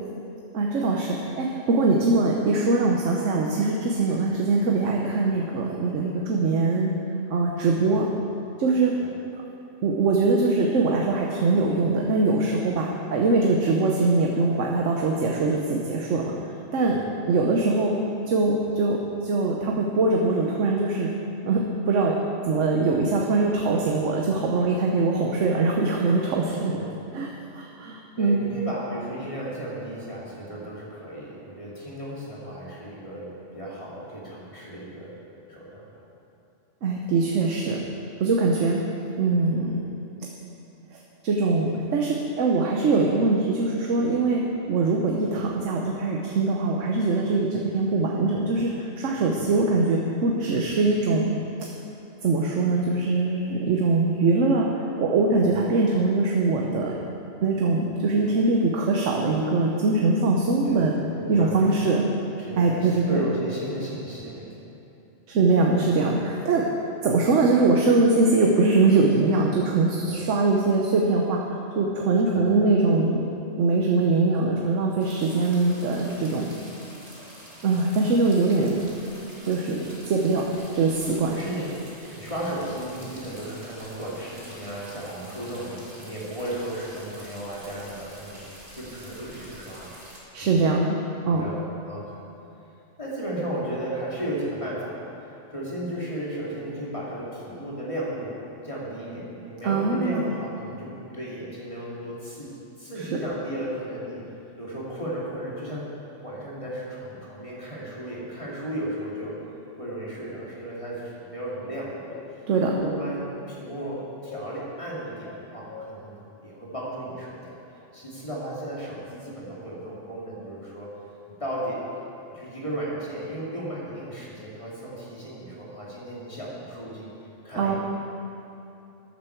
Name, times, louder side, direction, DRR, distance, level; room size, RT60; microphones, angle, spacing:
voice 1, 0.5-6.9 7.3-8.1 8.6-9.0 9.8-16.3 16.7-17.0 17.3-18.0 18.3-21.1 21.4-22.2 22.5-26.8 27.1-27.3 27.5-28.4 36.8-37.8 38.2-38.8 39.2-39.8 40.2-40.3 40.9-51.4 52.2-57.0 57.4-60.9 61.3-62.0 62.6-63.2 65.3-66.7 67.0-73.3 73.6-76.5 77.6-78.8 79.4-79.8 80.1-80.5 80.7-81.4 90.3-91.0 91.3-91.4 99.6-100.3 103.0-103.2 112.5-112.7 127.5-127.8, right 3 dB, 80° right, 0 dB, 1.2 m, -22 dB
voice 2, 16.7-17.1 26.5-26.8 28.2-35.1 35.5-35.9 49.1-49.3 55.4-55.6 60.6-61.7 62.4-64.6 70.0-70.2 72.3-72.5 81.3-88.4 88.7-89.9 90.4-90.6 91.3-92.2 93.0-98.4 98.6-102.5 102.8-104.2 104.6-105.9 106.2-109.3 109.8-112.2 112.7-117.6 117.9-120.9 121.4-127.2 127.4-127.8, right 1 dB, 25° left, -6 dB, 2.4 m, -34 dB
sound 1, 75.0-90.2, equal, 55° right, 2.4 m, -46 dB
sound 2, 111.6-112.3 113.8-114.4 115.2-115.9, left 7 dB, 45° left, 1.2 m, -43 dB
13.5 x 9.5 x 4.5 m, 2.8 s
omnidirectional pair, 1.3 m